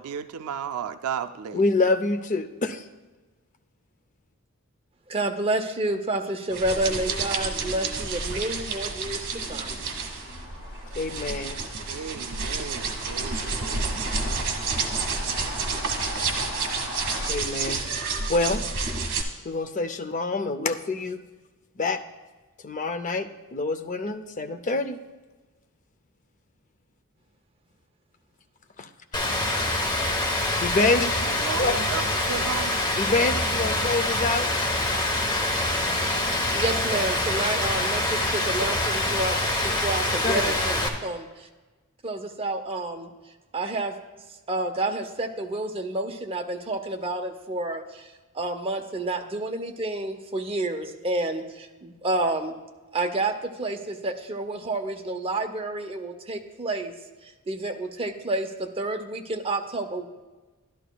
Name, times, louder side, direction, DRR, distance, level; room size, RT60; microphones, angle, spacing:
voice 1, 0.0-1.6 11.9-14.0 31.3-32.9, right 7 dB, 85° right, 10 dB, 0.4 m, -34 dB
voice 2, 1.5-2.8 10.9-11.6 17.3-17.8 18.3-18.6 19.4-21.2 21.8-22.0 22.6-25.0 28.8-28.9 30.6-31.3 31.6-31.8 33.0-34.5 40.2-40.5, left 3 dB, 35° left, 7 dB, 0.5 m, -26 dB
voice 3, 5.1-9.8 36.5-39.4 39.6-41.5 42.0-43.1 43.5-43.9 44.5-48.1 48.3-52.5 52.9-56.9 57.2-60.0, right 2 dB, 25° right, 4 dB, 0.6 m, -29 dB
sound 1, 6.5-19.2, right 4 dB, 60° right, 1.5 m, -30 dB
sound 2, 9.0-17.3, left 1 dB, 75° left, 2.1 m, -40 dB
Rain, 29.1-40.9, left 1 dB, 20° left, 0.9 m, -25 dB
12.0 x 11.0 x 2.3 m, 1.2 s
head